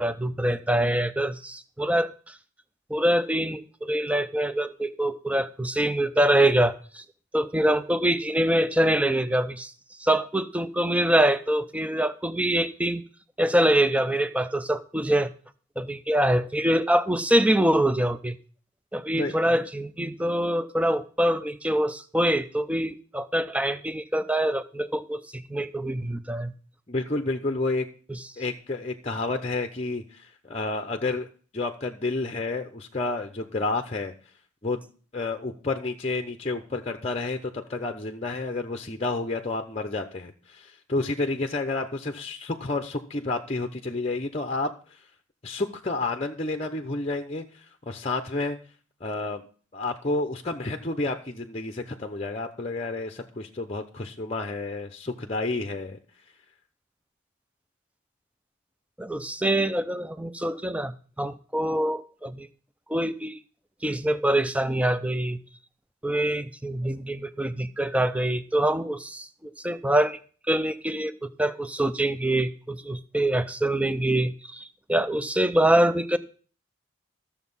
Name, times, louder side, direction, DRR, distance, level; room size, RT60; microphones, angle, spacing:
voice 1, 0.0-2.4 2.9-7.0 7.3-9.7 10.0-13.0 13.4-15.3 15.8-18.3 18.9-26.5 59.0-62.5 62.9-63.4 63.8-65.4 66.0-70.2 70.5-76.2, right 1 dB, 5° right, 12 dB, 0.6 m, -25 dB
voice 2, 26.9-27.9 28.4-31.3 31.5-34.1 34.6-34.8 35.1-45.0 45.4-48.6 49.0-49.4 49.7-56.0, left 2 dB, 30° left, 6 dB, 0.8 m, -30 dB
14.0 x 7.2 x 5.5 m, 0.41 s
head